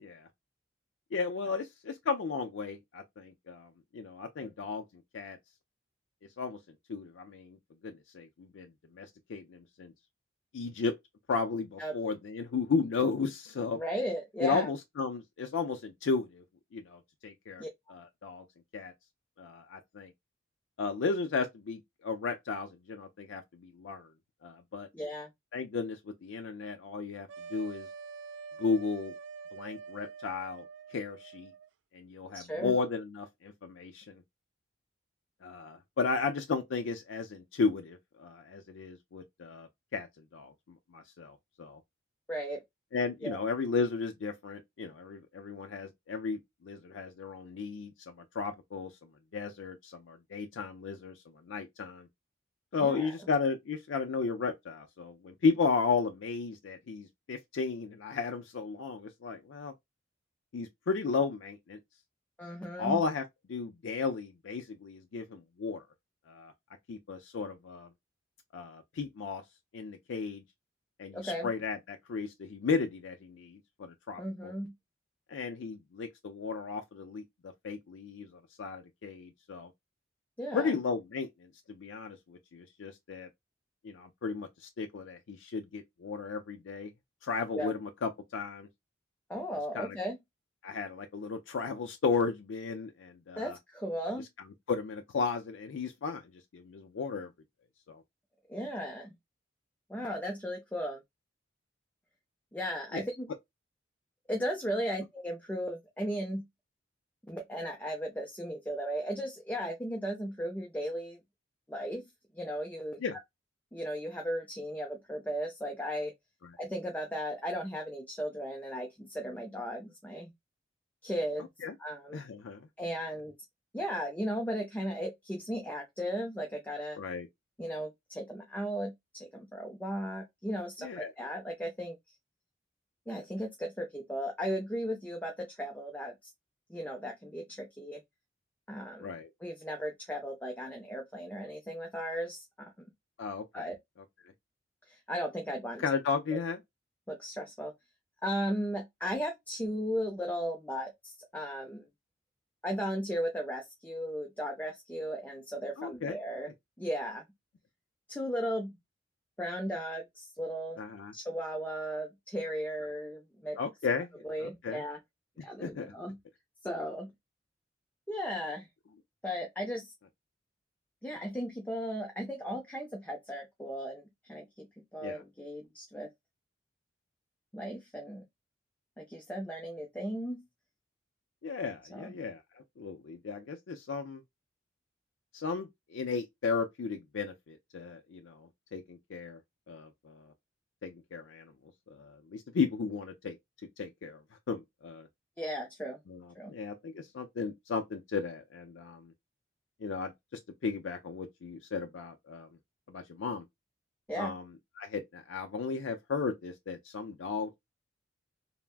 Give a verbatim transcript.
Yeah. Yeah, well, it's it's come a long way, I think, um, you know, I think dogs and cats, it's almost intuitive. I mean, for goodness sakes, we've been domesticating them since Egypt, probably Yep. before then. Who who knows? So Right, it yeah. almost comes it's almost intuitive, you know, to take care Yeah. of uh, dogs and cats. Uh, I think uh, lizards has to be or reptiles in general, I think have to be learned. Uh, but Yeah. thank goodness with the internet, all you have to do is Google blank reptile care sheet, and you'll It's have true. more than enough information. Uh, but I, I just don't think it's as intuitive uh, as it is with uh, cats and dogs m- myself. So, Right. and you Yeah. know, every lizard is different. You know, every everyone has every lizard has their own needs. Some are tropical, some are desert, some are daytime lizards, some are nighttime. So you just Yeah. gotta you just gotta know your reptile. So when people are all amazed that he's fifteen and I had him so long, it's like, well, he's pretty low maintenance. All Mhm. I have to do daily basically is give him water. Uh, I keep a sort of a, uh peat moss in the cage, and you Okay. spray that. That creates the humidity that he needs for the tropical, Mhm. and he licks the water off of the le- the fake leaves on the side of the cage. So pretty Yeah. low maintenance, to be honest with you. It's just that, you know, I'm pretty much a stickler that he should get water every day. Travel with Yep. him a couple times. Just Oh, kind of, okay. I had like a little travel storage bin, and uh, That's I cool. just kind of put him in a closet, and he's fine. Just give him his water every day. So Yeah. Wow, that's really cool. Yeah, I yeah, think but it does really, I think, improve I mean, m and I I would assume you feel that way. I just yeah, I think it does improve your daily life, you know, you yeah, you know, you have a routine, you have a purpose, like, I right, I think about that I don't have any children, and I consider my dogs my kids, okay, um, and yeah, you know, but it kinda it keeps me active, like, I gotta, right, you know, take them out, take them for a walk, you know, stuff like yeah, that, like, I think yeah, I think it's good for people. I agree with you about the travel, that's you know, that can be tricky. Um, right. we've never traveled, like, on an airplane or anything with ours, um, Oh, okay, but okay. I don't think I'd What want kind to. of dog do you It have? looks stressful. Um, I have two little mutts. Um, I volunteer with a rescue dog rescue, and so they're from Okay, there. Yeah. two little brown dogs, little uh-huh. Chihuahua Terrier mix, Okay, probably. okay. Yeah. Yeah, they're little. So, yeah, but I just yeah, I think people I think all kinds of pets are cool and kinda keep people Yeah, engaged with life and, like you said, learning new things. yeah, yeah, So, yeah, absolutely. Yeah, I guess there's some some innate therapeutic benefit to, you know, taking care of uh taking care of animals. Uh at least the people who want to take to take care of them. Uh, yeah, true, uh true. yeah, I think it's something something to that. And um, you know, I, just to piggyback on what you said about um about your mom. Yeah. Um, I had I've only have heard this that some dogs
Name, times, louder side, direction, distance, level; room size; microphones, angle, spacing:
voice 1, 1.1-4.8 5.1-5.4 6.4-6.6 6.9-7.6 7.8-9.9 10.5-10.9 11.3-13.8 14.4-16.4 16.7-17.6 17.9-18.4 18.7-18.9 19.4-20.1 20.8-24.1 24.4-24.9 25.5-27.9 28.6-29.1 29.5-30.6 30.9-31.5 31.9-34.2 35.4-40.1 40.3-40.5 40.9-41.8 42.9-48.9 49.3-51.2 51.4-52.1 52.7-59.7 60.5-61.8 62.8-63.2 63.5-65.8 66.3-66.5 66.9-67.9 68.5-69.4 69.7-70.4 71.0-74.5 75.3-79.7 80.5-83.3 83.8-86.9 87.2-88.7 89.7-90.0 90.6-93.6 94.4-97.3 97.9-98.0 102.9-103.1 113.0-113.2 121.6-121.7 122.1-122.7 127.0-127.3 130.8-131.1 139.0-139.3 143.2-143.7 145.8-146.6 155.8-156.2 160.8-161.1 163.6-164.1 164.4-164.8 165.6-165.9 175.0-175.2 181.4-182.4 182.8-184.2 185.3-189.4 189.7-190.3 190.8-191.5 191.9-193.4 193.8-194.2 194.5-195.1 196.1-199.1 199.8-200.1 200.6-202.5 202.9-203.4 204.2-204.5 204.8-207.6, left 4 dB, 90° left, 0.4 m, -34 dB
voice 2, 13.7-14.7 17.6-17.7 24.9-25.3 32.3-32.7 42.3-42.6 43.2-43.4 52.8-53.1 62.4-63.0 71.1-71.5 74.2-74.7 80.4-80.7 87.6-87.7 89.3-90.2 93.4-94.3 98.5-99.1 99.9-101.0 102.5-103.3 104.3-106.5 107.2-111.2 111.7-112.1 112.3-113.0 113.7-116.1 116.6-120.3 121.0-121.5 121.8-122.2 122.8-123.3 123.7-127.0 127.6-132.0 133.1-136.3 136.7-138.0 138.7-139.1 139.4-142.9 143.5-143.8 144.9-145.8 146.3-146.4 147.1-147.7 148.2-151.8 152.6-156.5 156.8-157.2 158.1-158.8 159.4-160.8 161.1-163.6 164.2-165.0 165.4-166.2 166.6-167.1 168.1-168.7 169.2-169.9 171.0-176.1 177.5-178.2 179.0-180.4 181.9-182.1 195.4-196.0 196.4-196.6 204.1-204.3, equal, 10° left, 0.5 m, -36 dB
sound 1, 27.3-31.7, right 5 dB, 70° right, 0.3 m, -46 dB
3.3 x 2.1 x 2.2 m
head